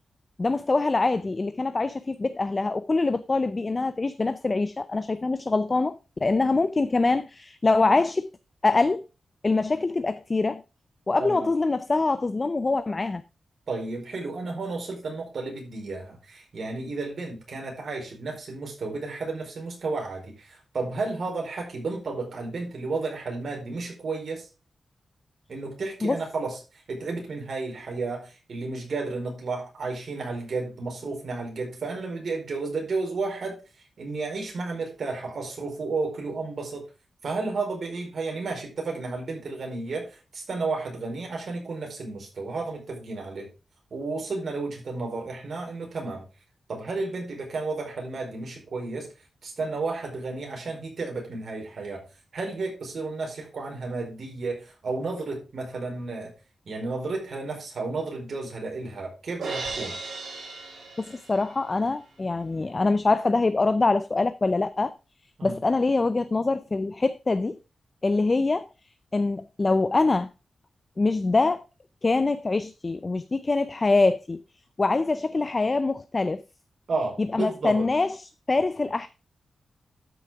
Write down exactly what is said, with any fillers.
ده مستواها العادي اللي كانت عايشه فيه في بيت اهلها، وكل اللي بتطالب بيه انها تعيش بنفس العيشه. انا شايفاها مش غلطانه، لانها ممكن كمان لو عاشت اقل المشاكل تبقى كتيره، وقبل ما طيب. تظلم نفسها هتظلمه وهو معاها. طيب حلو، أنا هون وصلت للنقطة اللي بدي إياها. يعني إذا البنت كانت عايشة بنفس المستوى بدها حدا بنفس المستوى عادي، طب هل هذا الحكي بنطبق على البنت اللي وضعها المادي مش كويس؟ إنه بتحكي أنا بص، خلص تعبت من هاي الحياة، اللي مش قادرة نطلع، عايشين على القد، مصروفنا على القد، فأنا لما بدي أتجوز بدي أتجوز واحد إني أعيش معه مرتاحة، أصرف وأكل وأنبسط. فهل هذا بعيبها؟ يعني ماشي اتفقنا على البنت الغنية تستنى واحد غني عشان يكون نفس المستوى، هذا متفقين عليه ووصلنا لوجهة النظر إحنا إنه تمام. طب هل البنت إذا كان وضعها المادي مش كويس تستنى واحد غني عشان هي تعبت من هاي الحياة، هل هيك بصيروا الناس يحكوا عنها مادية؟ أو نظرة مثلا، يعني نظرتها لنفسها أو نظرة جوزها لإلها كيف بدها تكون؟ بص الصراحه انا يعني انا مش عارفه ده هيبقى رد على سؤالك ولا لا، بس آه. انا ليا وجهه نظر في الحته دي، اللي هي ان لو انا مش ده كانت عيشتي ومش دي كانت حياتي وعايزه شكل حياه مختلف، آه يبقى ما بالضبط. استناش فارس الأحلام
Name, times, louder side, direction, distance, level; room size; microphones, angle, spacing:
voice 1, 0.4-6.0 6.2-8.3 8.6-9.0 9.4-10.6 11.1-13.2 26.0-26.2 61.0-64.9 65.4-67.6 68.0-68.7 69.1-70.3 71.0-71.6 72.0-74.4 74.8-76.4 77.2-79.1, left 3 dB, 25° left, 0.5 m, -24 dB
voice 2, 11.1-11.5 13.7-24.5 25.5-33.6 34.0-36.8 37.2-43.5 43.9-46.2 46.7-49.1 49.4-52.0 52.3-56.3 56.7-59.9 65.4-65.6 76.9-77.8, right 3 dB, 55° right, 4.8 m, -32 dB
Crash cymbal, 59.4-61.7, right 3 dB, 80° right, 4.7 m, -35 dB
12.5 x 6.1 x 3.5 m
wide cardioid pair, 150°, 0 cm